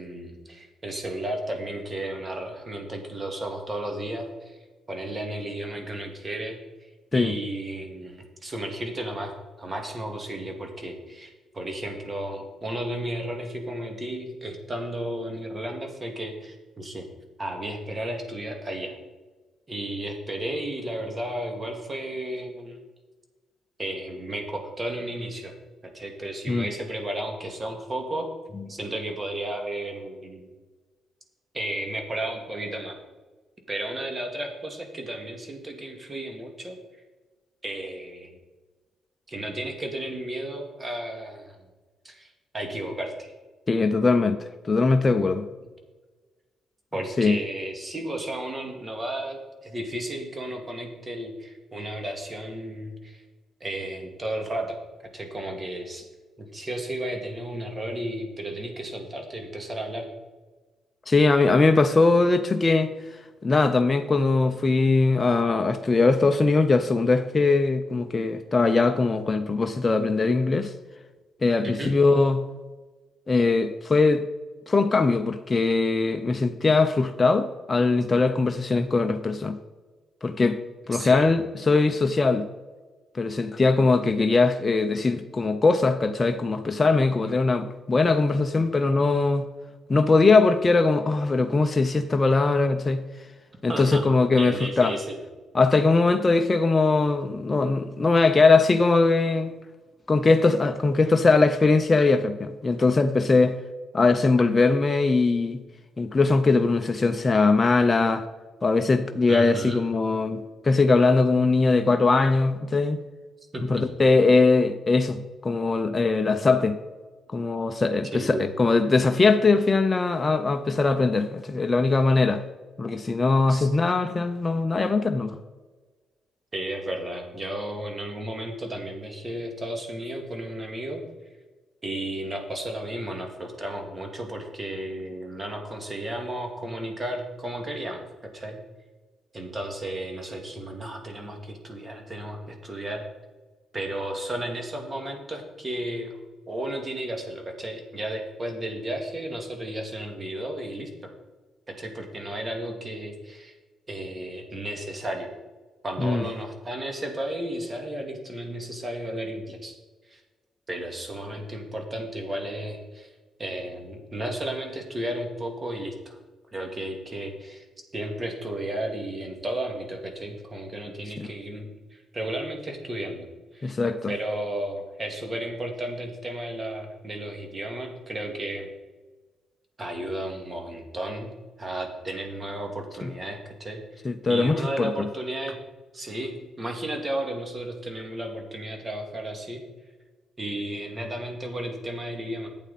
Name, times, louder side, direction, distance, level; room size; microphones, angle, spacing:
voice 1, 0.0-4.6 4.9-9.3 9.6-17.1 17.4-19.0 19.7-22.8 23.8-25.5 25.8-28.3 28.7-30.5 31.5-33.0 33.7-36.8 37.6-38.3 39.3-41.6 42.0-43.3 45.6-45.7 46.9-53.2 53.6-54.8 55.1-56.1 56.4-60.1 71.6-71.9 80.9-81.3 93.7-94.1 94.4-95.2 109.3-109.9 113.5-113.9 118.1-118.5 123.5-123.7 126.5-131.0 131.8-138.6 139.3-143.1 143.7-146.1 146.5-151.1 151.7-153.5 153.9-155.3 155.8-159.8 160.1-160.2 160.7-163.1 163.4-166.2 166.5-167.6 167.9-173.3 173.5-173.7 174.1-178.7 179.8-183.8 184.3-185.6 185.9-189.6 190.4-192.5, right 1 dB, 25° right, 2.2 m, -33 dB
voice 2, 43.7-45.4 47.2-47.4 61.1-62.9 63.4-70.7 71.4-72.4 73.3-74.3 74.7-79.6 80.2-80.6 80.9-82.5 83.1-89.5 89.9-93.0 93.6-94.9 95.5-99.5 100.1-103.6 103.9-105.6 106.0-108.3 108.6-113.0 113.7-116.8 117.3-122.4 122.8-125.4 156.0-156.2 171.2-171.3 173.6-174.1 183.0-183.1 184.0-185.1, left 3 dB, 25° left, 0.7 m, -21 dB
11.5 x 8.5 x 4.2 m
cardioid pair, 90°, 0 cm